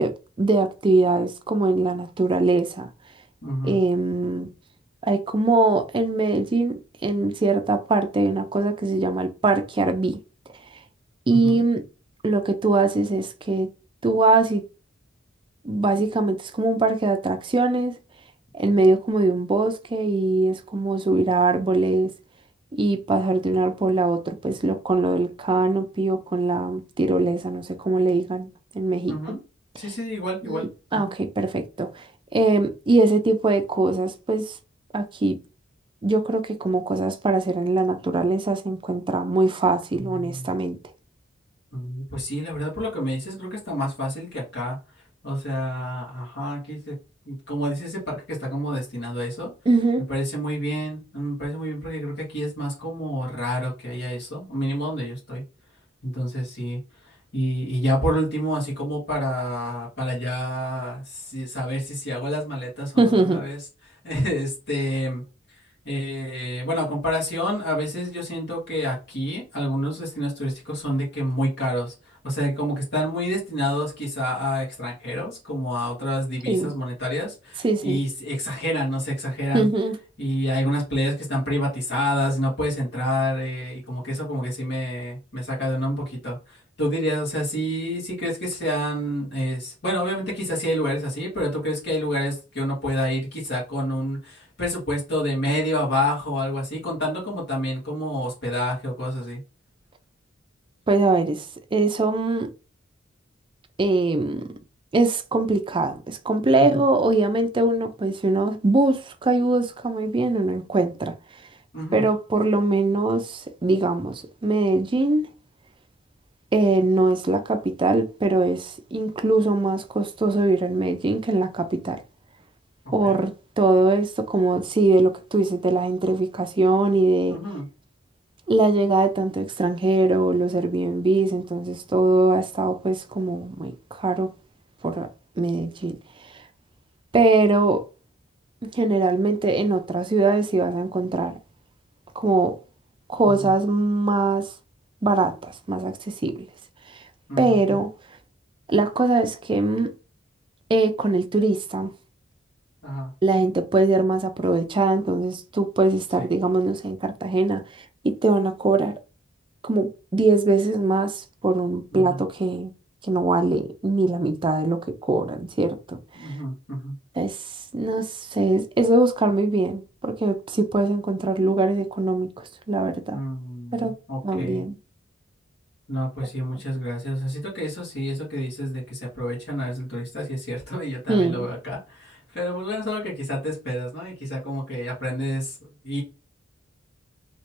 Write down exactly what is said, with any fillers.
eh, de actividades como en la naturaleza. Ujú. Em, Hay como en Medellín, en cierta parte, hay una cosa que se llama el Parque Arví. Y Ujú. mm, lo que tú haces es que tú vas y básicamente es como un parque de atracciones en medio como de un bosque y es como subir a árboles y pasar de un árbol a otro, pues lo, con lo del canopy o con la tirolesa, no sé cómo le digan en México. Ujú. Sí, sí, igual, Mm, igual. Ah, ok, perfecto. Em, y ese tipo de cosas, pues aquí yo creo que como cosas para hacer en la naturaleza se encuentra muy fácil, honestamente. Mm, Pues sí, la verdad por lo que me dices, creo que está más fácil que acá. O sea, ajá, aquí se- como dice ese parque que está como destinado a eso, me Ujú. parece muy bien, me parece muy bien porque creo que aquí es más como raro que haya eso, o mínimo donde yo estoy. Entonces sí. Y, y ya por último, así como para, para ya sí, saber si, si hago las maletas o no de una vez, este... Eh, bueno, a comparación, a veces yo siento que aquí algunos destinos turísticos son de que muy caros, o sea, como que están muy destinados quizá a extranjeros, como a otras divisas Sí, monetarias, sí, y sí. s- exageran, no se exageran, Ujú. y hay algunas playas que están privatizadas y no puedes entrar, eh, y como que eso como que sí me, me saca de onda un poquito. ¿Tú dirías, o sea, sí, sí crees que sean, es, bueno, obviamente quizás sí hay lugares así, pero tú crees que hay lugares que uno pueda ir quizá con un presupuesto de medio abajo o algo así, contando como también como hospedaje o cosas así? Pues a ver, es, eso mm, em, es complicado, es complejo. Obviamente uno, pues si uno busca y busca muy bien, uno encuentra. Ujú. Pero por lo menos, digamos, Medellín eh, no es la capital, pero es incluso más costoso vivir en Medellín que en la capital. Ok. Por todo esto, como sí, de lo que tú dices, de la gentrificación y de Ujú. la llegada de tanto extranjero, los Airbnbs, entonces todo ha estado pues como muy caro por Medellín. Pero generalmente en otras ciudades sí vas a encontrar como Ujú. cosas más baratas, más accesibles. Ujú. Ujú. Pero la cosa es que mm, eh, con el turista Ajá. la gente puede ser más aprovechada, entonces tú puedes estar, Sí. digamos, no sé, en Cartagena y te van a cobrar como diez veces más por un plato Ujú. que, que no vale ni la mitad de lo que cobran, ¿cierto? Ujú. Ujú. Es, no sé, es, es de buscar muy bien, porque sí puedes encontrar lugares económicos, la verdad, Mm, pero ok. también. No, pues sí, muchas gracias. O sea, siento que eso sí, eso que dices de que se aprovechan a veces el turista, sí es cierto, y yo también lo Mm, veo acá. Pero pues bueno, es algo que quizá te esperas, ¿no? Y quizá como que aprendes y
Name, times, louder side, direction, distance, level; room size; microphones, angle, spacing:
voice 1, 0.0-2.9 3.6-4.5 5.1-10.2 11.3-11.8 12.2-13.7 14.0-14.6 15.6-18.0 18.5-22.1 22.7-28.5 28.7-29.1 30.4-32.0 32.3-34.5 34.9-35.4 36.0-40.8 49.7-50.0 63.0-63.4 76.5-76.7 77.6-78.0 79.5-79.9 100.9-101.5 101.7-102.5 103.8-104.4 104.9-111.1 111.9-115.3 116.5-122.0 122.9-127.4 128.5-134.3 134.8-135.1 135.4-136.0 137.1-137.8 138.7-141.3 142.2-142.6 143.1-144.5 145.0-146.5 147.4-147.9 148.7-149.9 150.7-151.9 153.2-157.6 158.0-158.9 159.6-162.7 163.0-166.3 167.2-167.4 167.7-173.2 173.7-173.9 174.2-174.8 181.1-181.5, right 2 dB, 25° right, 0.4 m, -22 dB
voice 2, 3.4-3.8 11.3-11.6 29.1-29.4 29.8-31.1 40.0-40.5 41.7-44.8 45.2-46.9 47.3-49.5 50.1-55.4 56.0-56.8 57.0-63.6 63.8-65.2 65.8-79.7 80.2-99.4 106.6-106.8 111.7-112.0 123.0-123.2 127.3-127.7 143.2-143.5 147.3-147.8 152.8-153.1 156.2-156.3 161.9-162.2 166.1-166.9 173.1-174.6 175.9-185.6 185.8-186.0, equal, 60° left, 1.9 m, -28 dB
3.2 x 2.9 x 2.9 m
head